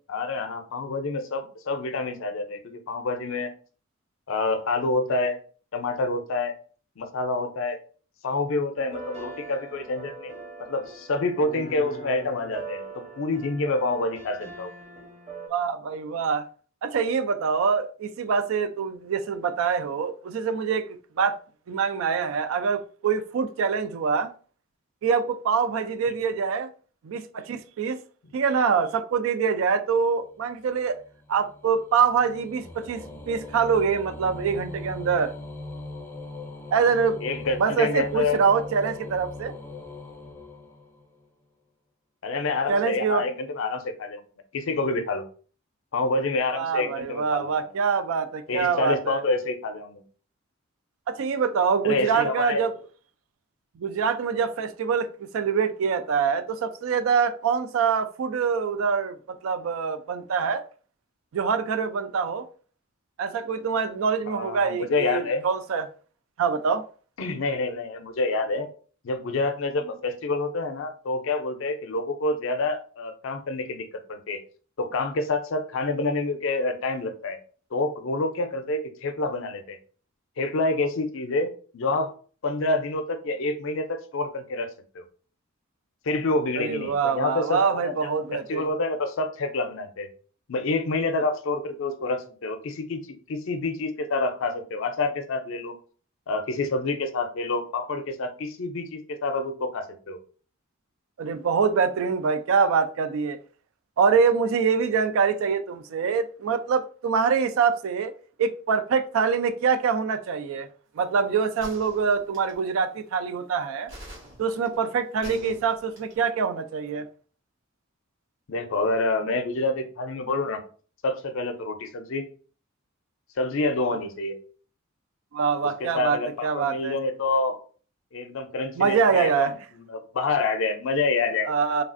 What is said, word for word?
अरे हाँ, पाव भाजी में सब सब विटामिन आ जाते हैं, क्योंकि पाव भाजी में अ, आलू होता है, टमाटर होता है, मसाला होता है, पाव भी होता है, मतलब रोटी का भी कोई झंझट नहीं। मतलब सभी प्रोटीन के उसमें आइटम आ जाते हैं, तो पूरी जिंदगी में पाव भाजी खा सकता हूँ। वाह भाई वाह। अच्छा ये बताओ, इसी बात से तुम जैसे बताए हो उसी से मुझे एक बात दिमाग में आया है। अगर कोई फूड चैलेंज हुआ कि आपको पाव भाजी दे दिया जाए बीस पच्चीस पीस, ठीक है ना, सबको दे दिया जाए, तो मान के चलिए आप पाव भाजी बीस पच्चीस पीस खा लोगे मतलब एक घंटे के अंदर? ऐसा एक बस घंटे के ऐसे पूछ अंदर? रहा हूँ चैलेंज की तरफ से। अरे मैं आराम चैलेंज से, की हाँ, एक घंटे में आराम से खा लूंगा, किसी को भी बिठा लूँ पाव भाजी में आराम वाह से एक भाई घंटे में खा वाह वाह, लूंगा। क्या बात है तीस क्या चालीस बात है। पाव तो ऐसे ही खा जाऊंगा। अच्छा ये बताओ, अरे इसलिए गुजरात का हमारे जब गुजरात में जब फेस्टिवल सेलिब्रेट किया जाता है तो सबसे ज्यादा कौन सा फूड उधर मतलब अ, बनता है जो हर घर में बनता हो? ऐसा कोई तुम्हारे नॉलेज में होगा हाँ, ही मुझे याद है। कि कौन सा? हाँ बताओ। नहीं नहीं नहीं, मुझे याद है, जब गुजरात में जब फेस्टिवल होता है ना, तो क्या बोलते हैं कि लोगों को ज्यादा अ, काम करने की दिक्कत पड़ती है, तो काम के साथ साथ खाने बनाने में के टाइम लगता है, तो वो वो लोग क्या करते हैं कि थेपला बना लेते हैं। थेपला एक ऐसी चीज है जो आप पंद्रह दिनों तक या एक महीने तक स्टोर करके रख सकते हो, फिर भी वो अरे बिगड़ेगी नहीं। वाह तो यहाँ वाह पे वाह सब भाई, जब बहुत फेस्टिवल बेहतरीन। होता है ना, तो सब थेपला बनाते हैं। मैं एक महीने तक आप स्टोर करके उसको रख सकते हो, किसी की ची- किसी भी चीज के साथ आप खा सकते हो, अचार के साथ ले लो, अ, किसी सब्जी के साथ ले लो, पापड़ के साथ, किसी भी चीज के साथ आप उसको खा सकते हो। अरे बहुत बेहतरीन भाई, क्या बात कर दी है। और ये मुझे ये भी जानकारी चाहिए तुमसे, मतलब तुम्हारे हिसाब से एक परफेक्ट थाली में क्या क्या होना चाहिए? मतलब जो जैसे हम लोग अ, तुम्हारे गुजराती थाली होता है तो उसमें परफेक्ट थाली के हिसाब से उसमें क्या क्या होना चाहिए? देखो, अगर अ, मैं गुजराती थाली में बोलूँ ना, सबसे पहले तो रोटी सब्जी, सब्जी या दो होनी चाहिए। वाह वाह, उसके क्या साथ बात अगर है क्या पापड़ बात मिल है। जाए तो एकदम क्रंची मजा आ रहेगा, जाएगा। एकदम बाहर आ जाए, मजा ही आ जाए। आ,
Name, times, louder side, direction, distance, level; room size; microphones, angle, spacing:
voice 1, 0.1-3.5 4.3-5.4 5.7-6.5 7.0-7.8 8.2-10.3 10.6-14.7 37.2-38.4 42.2-44.2 44.5-45.2 45.9-47.7 48.5-50.0 51.8-52.7 64.3-65.4 67.2-68.7 69.0-74.4 74.8-77.4 77.7-79.8 80.4-81.5 81.7-82.1 82.4-84.7 84.9-85.0 86.0-90.1 90.5-93.0 93.3-95.8 96.3-100.2 115.2-115.6 118.5-120.6 121.0-122.3 123.4-124.3 125.8-127.6 128.1-131.5, left 3 dB, 65° left, 0.5 m, -27 dB
sound 1, 8.8-15.5, right 3 dB, 35° right, 0.8 m, -41 dB
voice 2, 15.5-16.4 16.8-20.8 21.2-21.4 21.7-24.3 25.0-26.7 27.0-28.0 28.3-31.0 31.3-35.3 36.7-37.2 37.6-39.5 42.7-43.2 46.5-49.2 51.1-52.7 53.8-59.2 59.4-60.6 61.3-62.4 63.2-65.9 66.4-66.8 86.6-88.7 101.2-103.4 104.0-108.1 108.4-110.7 111.0-113.9 114.4-117.1 125.3-126.9 128.8-129.5 131.5-131.8, right 6 dB, 75° right, 0.4 m, -24 dB
sound 2, 30.3-41.3, left 2 dB, 10° left, 0.5 m, -40 dB
sound 3, 111.6-112.7 113.9-116.2, right 1 dB, 60° right, 1.0 m, -45 dB
3.2 x 2.4 x 2.5 m
head